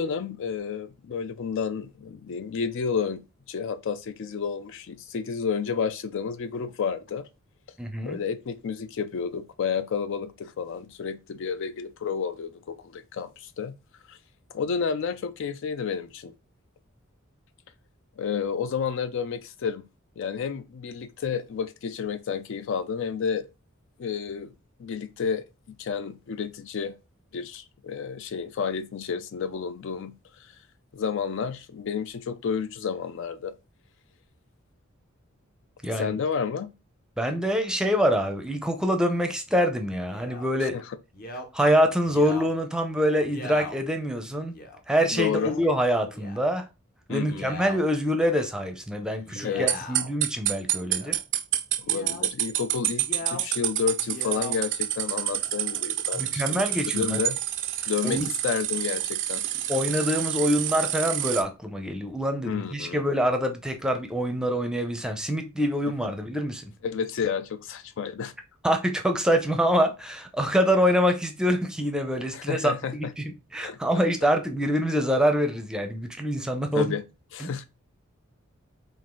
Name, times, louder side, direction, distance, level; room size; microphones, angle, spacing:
voice 1, 0.0-7.3 8.0-13.7 14.1-14.2 14.5-16.3 18.2-19.9 20.2-23.4 24.0-24.5 24.8-27.0 27.3-30.1 30.4-30.5 30.9-33.5 35.9-36.7 40.6-41.0 45.1-45.5 47.1-47.5 49.4-49.7 51.9-53.0 53.3-56.7 56.9-57.4 57.9-59.4 62.4-63.0 66.8-68.3 72.3-73.1 73.6-73.8 76.7-77.0 77.3-77.7, left 6 dB, 65° left, 0.4 m, -30 dB
voice 2, 7.8-8.2 35.8-36.2 37.2-40.8 41.5-44.5 44.9-46.6 47.1-51.2 56.2-57.2 58.0-58.3 59.7-66.6 68.6-77.0 77.4-77.5, equal, 5° right, 0.5 m, -25 dB
Male speech man speaking, 40.1-40.5 41.1-41.5 42.0-42.5 43.2-43.8 44.5-44.8 45.3-45.6 46.1-46.6 47.1-47.8 49.2-50.1 50.8-51.2 51.8-52.3 53.0-53.5 53.9-54.6 55.2-55.8, left 2 dB, 45° left, 0.8 m, -39 dB
sound 1, 49.7-61.4, right 13 dB, 60° right, 0.4 m, -28 dB
3.9 x 2.5 x 3.7 m
head